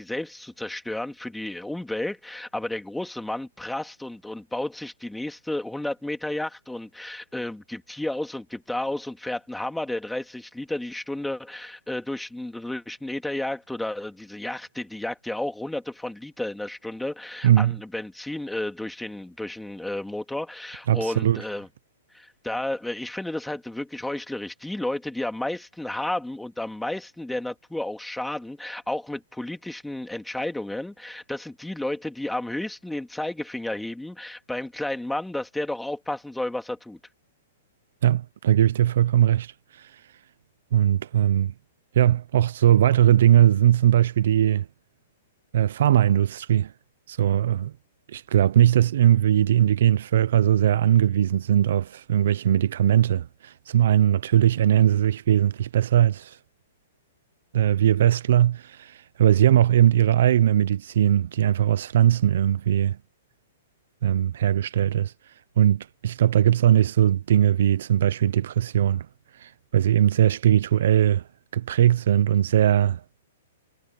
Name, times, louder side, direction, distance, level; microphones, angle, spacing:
voice 1, 0.0-21.7 22.1-37.0, left 1 dB, 5° left, 2.7 m, -32 dB
voice 2, 17.4-17.7 20.9-21.4 38.0-39.9 40.7-41.5 41.9-44.7 45.5-46.7 47.1-47.7 48.1-56.4 57.5-63.0 64.0-65.1 65.6-69.1 69.4-71.3 71.5-73.0, right 11 dB, 65° right, 0.8 m, -20 dB
hypercardioid pair, 135°, 0 cm